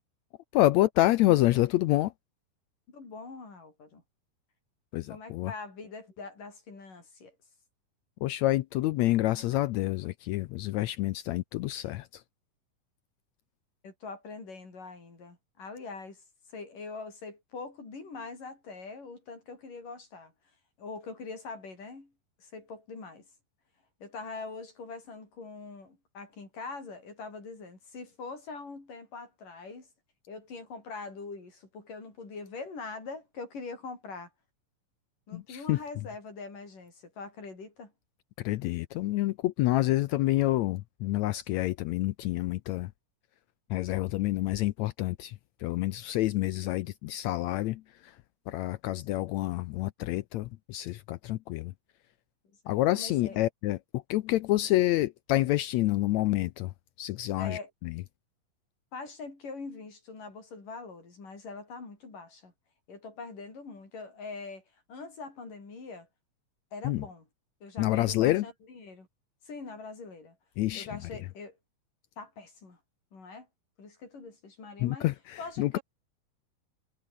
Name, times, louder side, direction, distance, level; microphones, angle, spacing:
voice 1, 0.5-2.1 4.9-5.5 8.2-12.2 35.3-35.8 38.4-42.9 43.7-48.2 48.5-51.7 52.7-56.7 57.0-58.0 66.8-67.0 67.8-68.4 70.6-70.9 74.8-75.8, left 16 dB, 85° left, 1.6 m, -28 dB
voice 2, 2.9-4.0 5.1-7.4 13.8-20.3 20.8-22.1 22.4-23.3 24.0-29.9 30.3-34.3 35.3-37.9 52.6-53.4 57.4-57.7 58.9-62.5 62.9-66.1 66.7-67.3 67.6-69.1 69.5-70.4 70.8-71.6 72.2-72.8 73.1-73.5 73.8-75.1 75.4-75.8, left 4 dB, 70° left, 8.7 m, -43 dB
omnidirectional pair, 3.9 m